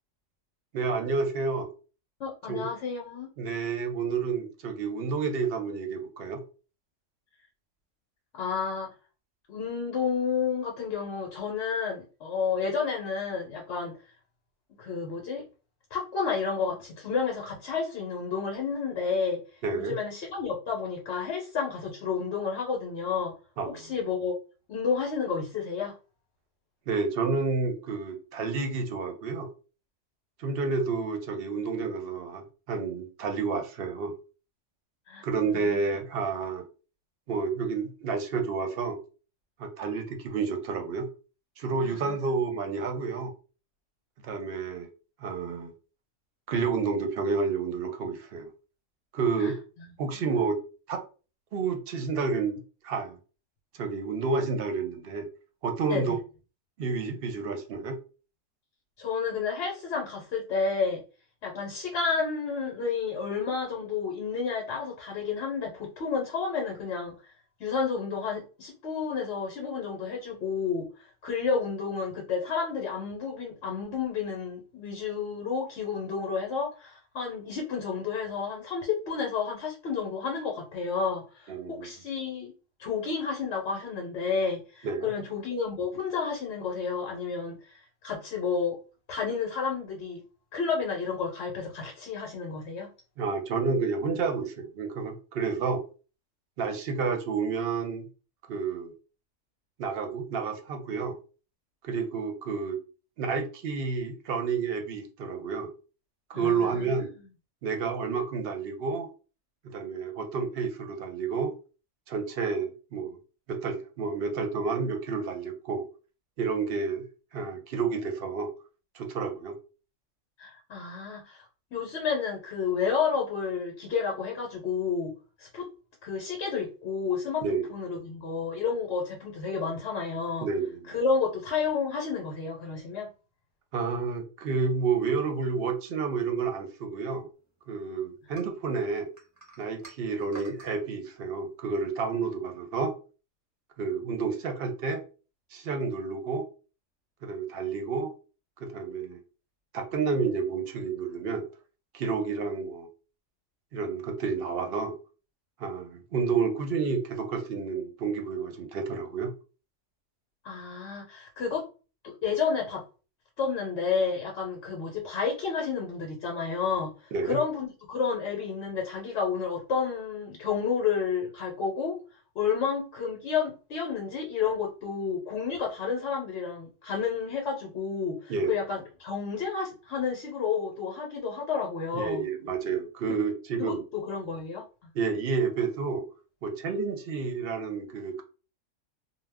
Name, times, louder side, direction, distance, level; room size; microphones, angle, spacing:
voice 1, 0.7-1.7 2.5-2.7 3.4-6.4 19.6-20.0 23.6-23.9 26.9-29.5 30.4-34.1 35.2-36.6 37.3-39.0 39.6-41.1 41.6-43.3 44.2-44.9 45.2-45.7 46.5-48.5 49.1-49.6 50.0-50.6 50.9-51.0 51.5-53.2 53.8-55.3 55.6-56.1 56.8-58.0 81.5-81.9 84.8-85.1 93.2-95.8 96.6-98.1 98.5-98.9 99.8-101.2 101.8-102.8 103.2-105.7 106.3-107.1 107.6-109.1 109.6-111.5 112.1-113.2 113.5-115.9 116.4-117.0 117.3-118.5 118.9-119.5 127.4-127.7 130.4-130.9 133.7-137.3 137.7-139.1 139.6-142.9 143.8-145.0 145.5-146.5 147.2-148.1 148.6-149.2 149.7-151.5 151.9-152.9 153.7-154.9 155.6-159.3 167.1-167.4 178.3-178.5 181.9-183.8 184.9-186.1 186.4-188.2, right 5 dB, 60° right, 0.7 m, -30 dB
voice 2, 2.2-3.3 8.3-8.9 9.5-14.0 14.8-15.4 15.9-19.4 19.7-23.3 23.7-24.3 24.7-25.9 35.1-35.9 41.8-42.2 49.4-49.5 49.8-49.9 50.2-50.3 55.8-56.2 59.0-61.0 61.4-67.3 67.6-82.5 82.8-88.8 89.1-90.2 90.5-92.9 106.3-107.0 120.4-125.1 125.4-125.7 126.0-127.4 127.7-130.5 130.9-133.1 160.4-161.7 162.0-162.8 163.4-172.0 172.3-182.2 183.1-183.2 183.6-184.6, left 5 dB, 70° left, 1.0 m, -31 dB
sound 1, 138.3-140.7, right 2 dB, 20° right, 0.6 m, -48 dB
2.3 x 2.1 x 3.4 m
omnidirectional pair, 1.2 m